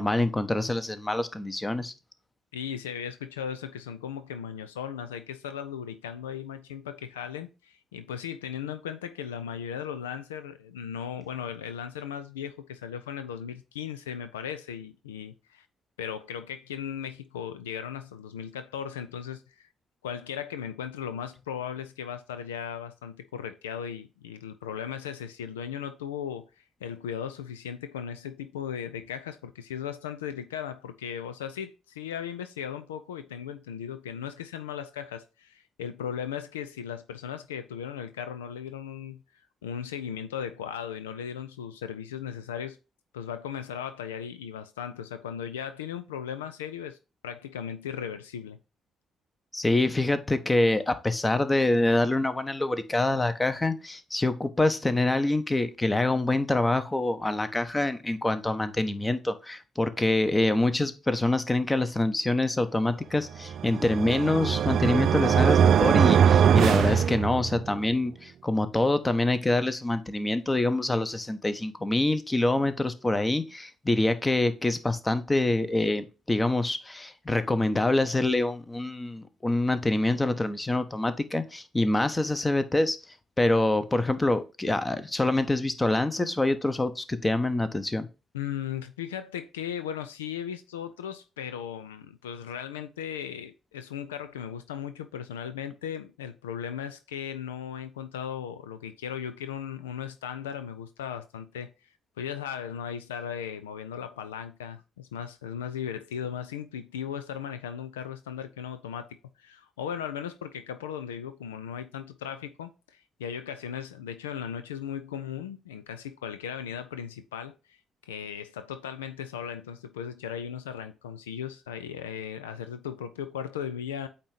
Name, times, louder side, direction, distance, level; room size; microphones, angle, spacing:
voice 1, 0.0-1.9 49.5-83.0 83.4-88.1, left 2 dB, 20° left, 1.0 m, -26 dB
voice 2, 2.5-15.7 16.0-19.7 20.0-39.2 39.6-42.8 43.1-47.0 47.2-48.6 88.3-101.7 102.2-109.1 109.4-117.8 118.0-124.1, left 8 dB, 85° left, 0.4 m, -37 dB
sound 1, 63.5-67.8, right 8 dB, 60° right, 0.4 m, -21 dB
8.6 x 2.9 x 4.9 m
figure-of-eight pair, 45°, 0 cm